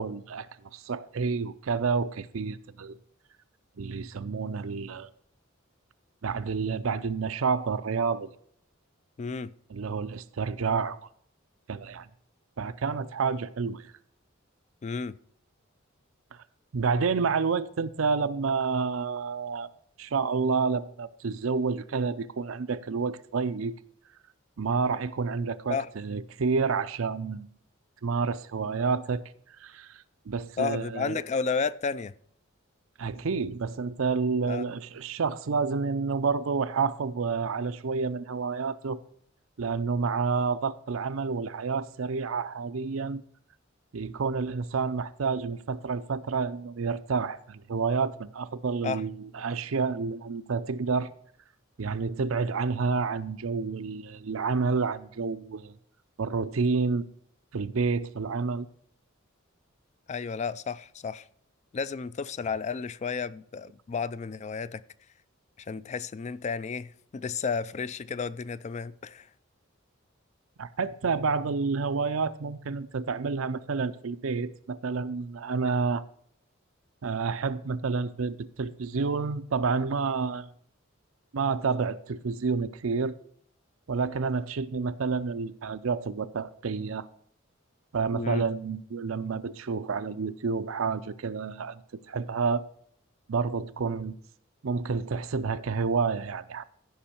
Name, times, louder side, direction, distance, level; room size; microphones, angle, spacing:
voice 1, 0.0-3.0 3.8-5.1 6.2-8.3 9.7-11.0 11.7-12.1 12.6-13.9 16.7-19.7 20.0-23.7 24.6-27.5 28.0-29.2 29.6-31.2 33.0-39.0 39.6-43.2 43.9-51.1 51.8-55.7 56.2-57.1 57.5-58.7 70.6-76.0 77.0-80.5 81.3-83.1 83.9-87.1 87.9-91.8 92.1-92.6 93.3-94.2 94.6-96.6, right 5 dB, 75° right, 0.6 m, -29 dB
voice 2, 9.2-9.5 14.8-15.1 25.7-25.9 30.6-32.1 34.5-34.6 48.8-49.0 60.1-61.2 61.7-64.8 65.7-69.3 88.1-88.5, left 5 dB, 35° left, 0.3 m, -32 dB
15.0 x 5.5 x 4.4 m
head